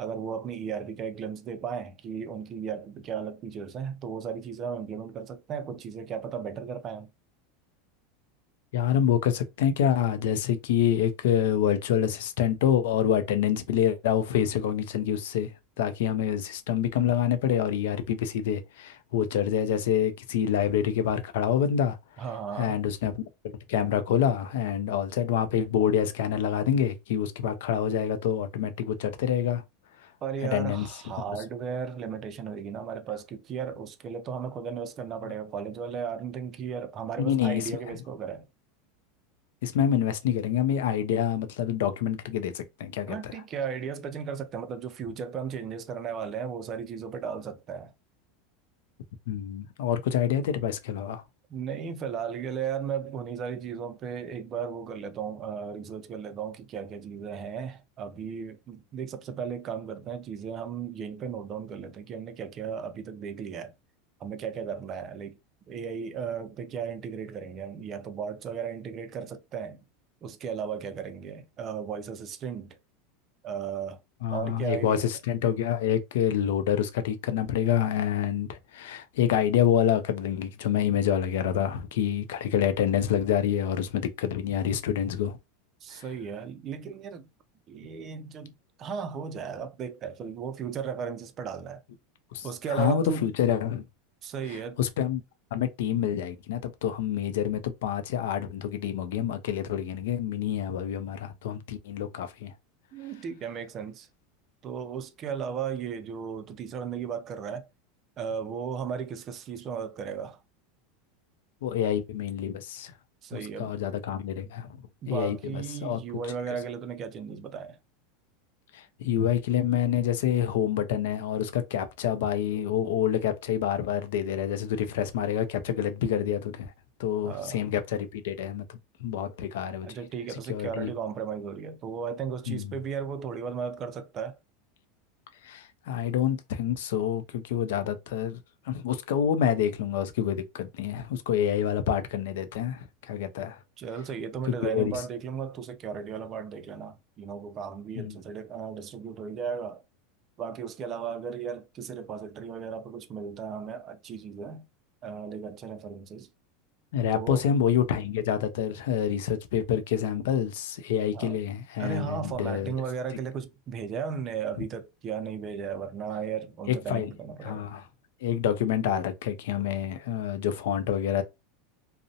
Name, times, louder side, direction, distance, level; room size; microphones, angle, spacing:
voice 1, 0.0-7.1 22.2-22.8 30.2-38.5 43.1-47.9 51.5-63.7 64.2-65.4 65.7-69.8 70.2-72.8 73.4-74.0 74.3-75.0 85.8-87.3 87.7-88.5 88.8-91.8 92.4-93.3 94.2-94.8 102.9-104.1 104.6-107.7 108.2-110.4 113.2-113.8 115.0-117.8 127.2-127.6 129.8-134.4 143.8-149.8 150.4-154.6 155.0-156.3 157.1-157.4 161.1-161.4 161.8-167.7, right 7 dB, 35° right, 0.3 m, -35 dB
voice 2, 8.7-15.5 15.8-22.0 22.6-23.2 23.7-29.6 30.4-30.9 37.2-37.7 39.6-43.3 49.3-51.2 74.2-85.4 85.9-86.0 92.3-93.8 94.5-95.2 95.5-102.5 111.6-112.9 113.3-114.7 115.1-116.0 118.7-126.7 127.0-129.9 130.3-130.9 132.5-132.7 135.4-138.4 138.7-143.6 144.6-144.9 148.0-148.2 156.9-162.7 166.7-167.1 167.4-167.9 168.2-171.2, left 9 dB, 80° left, 0.4 m, -27 dB
2.5 x 2.0 x 2.6 m
supercardioid pair, 140°, 0 cm